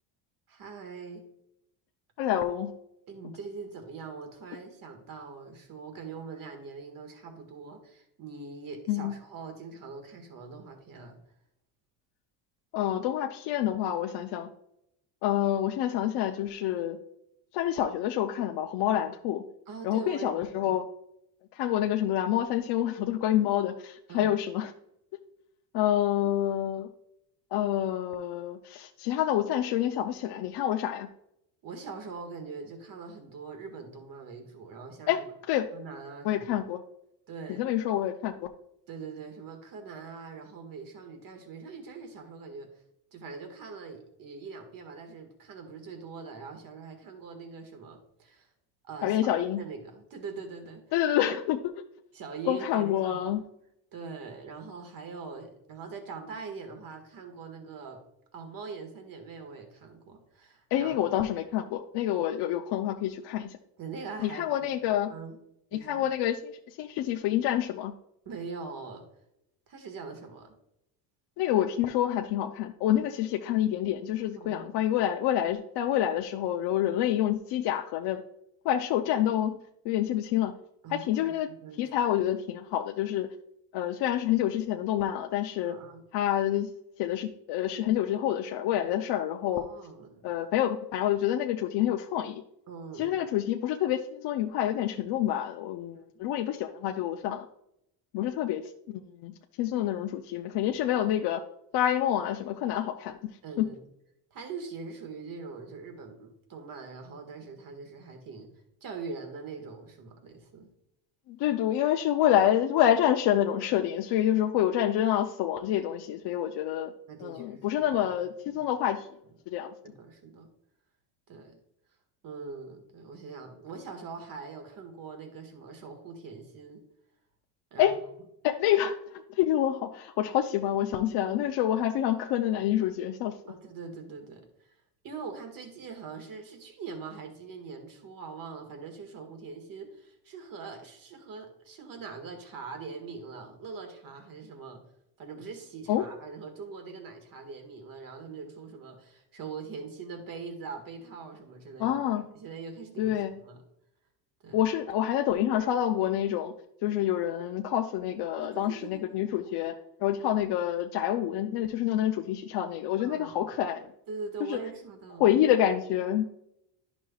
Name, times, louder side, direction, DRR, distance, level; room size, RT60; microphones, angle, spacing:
voice 1, 0.5-1.2 3.1-11.2 19.7-20.7 24.1-24.3 31.6-35.3 35.7-36.5 37.3-37.6 38.9-42.7 43.1-48.5 48.9-49.3 49.6-50.8 52.1-53.4 53.9-58.0 58.3-61.1 63.8-64.7 65.1-65.4 65.7-66.1 68.3-69.0 69.7-70.5 74.4-74.8 80.8-81.9 85.6-86.0 89.5-90.3 92.7-93.2 103.4-103.9 104.3-108.5 108.8-110.7 117.1-118.1 118.5-118.6 119.8-120.5 121.3-121.6 122.2-126.8 127.7-127.9 133.5-134.8 135.0-144.8 145.2-152.0 152.4-153.6 154.4-154.6 158.3-159.2 163.0-163.5 164.1-165.4, right 4 dB, 45° right, 5 dB, 1.8 m, -42 dB
voice 2, 2.2-2.7 8.9-9.1 12.7-14.5 15.2-17.0 17.5-19.4 19.8-20.8 21.5-24.7 25.7-26.9 27.5-31.1 35.1-35.2 35.5-35.6 36.2-36.8 37.5-38.5 49.0-49.6 50.9-51.7 52.5-53.4 60.7-63.5 64.2-65.1 65.9-66.5 66.8-67.9 71.4-78.2 78.6-79.5 79.8-80.5 80.9-81.5 81.8-83.3 83.7-85.7 86.1-86.7 87.0-89.6 90.2-92.4 93.0-97.5 98.1-99.3 99.6-101.4 101.7-103.2 103.6-103.7 111.3-116.9 117.2-119.0 119.5-119.7 127.8-127.9 128.4-128.9 129.3-133.3 145.9-146.0 151.8-152.3 153.0-153.3 154.5-156.5 156.8-159.7 160.0-163.9 164.5-164.6 165.2-166.3, left 11 dB, 60° left, 3 dB, 0.7 m, -27 dB
11.0 x 6.1 x 2.4 m, 0.78 s
supercardioid pair, 105°, 46 cm